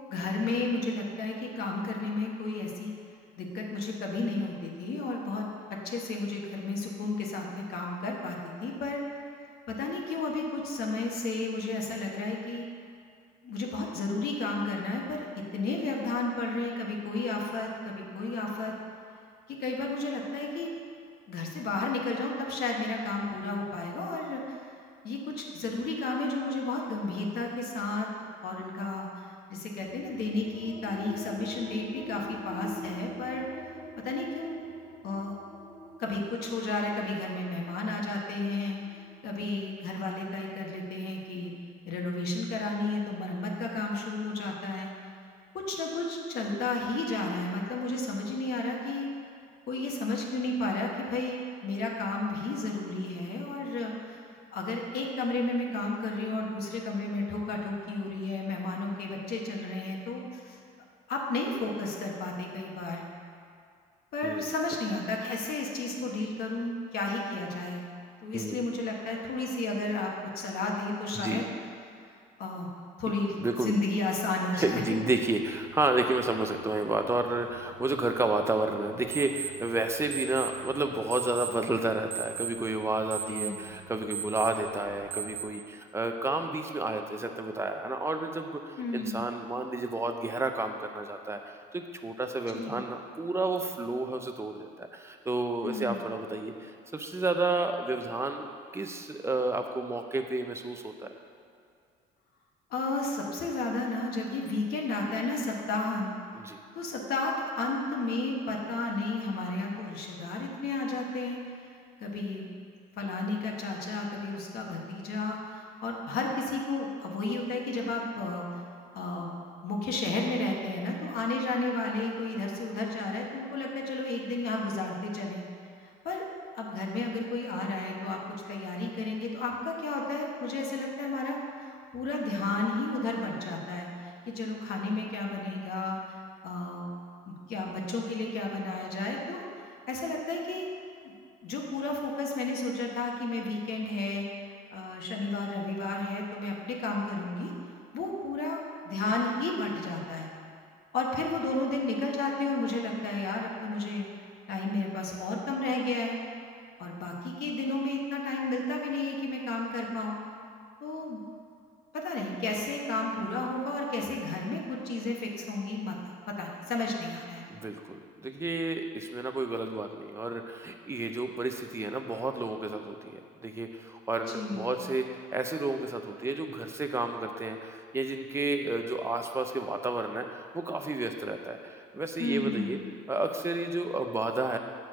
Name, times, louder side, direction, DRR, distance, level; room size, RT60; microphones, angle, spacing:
voice 1, 0.1-3.0 3.4-5.5 5.8-9.0 9.7-12.7 13.4-15.3 15.5-18.7 19.5-20.7 21.3-24.7 25.0-28.1 28.4-33.6 34.0-34.6 35.0-35.4 36.0-41.5 41.8-44.9 45.5-49.1 49.7-60.6 61.1-63.0 64.1-67.8 68.2-71.5 72.4-72.7 73.0-73.3 73.6-75.0 83.3-83.7 88.8-89.2 92.5-92.8 95.6-96.0 102.7-106.1 106.7-111.4 112.0-112.5 112.9-118.6 118.9-119.3 119.6-125.4 126.0-126.2 126.5-128.2 128.5-136.9 137.3-140.7 141.0-141.1 141.4-147.5 147.9-148.6 148.8-150.3 150.9-154.1 154.5-156.2 156.8-160.2 160.8-161.2 161.9-167.4 174.3-174.8 182.2-182.9, left 3 dB, 65° left, 0 dB, 1.2 m, -32 dB
sound 1, 29.8-41.0, left 1 dB, 35° left, 1.8 m, -45 dB
voice 2, 73.4-73.7 74.5-98.5 98.7-101.1 106.3-106.6 167.5-182.8 183.1-184.6, right 2 dB, 15° right, 5 dB, 0.5 m, -31 dB
Alarma Reloj Casio, 75.0-85.4, right 9 dB, 55° right, 0.9 m, -40 dB
7.3 x 4.4 x 6.2 m, 2.3 s
cardioid pair, 110°, 17 cm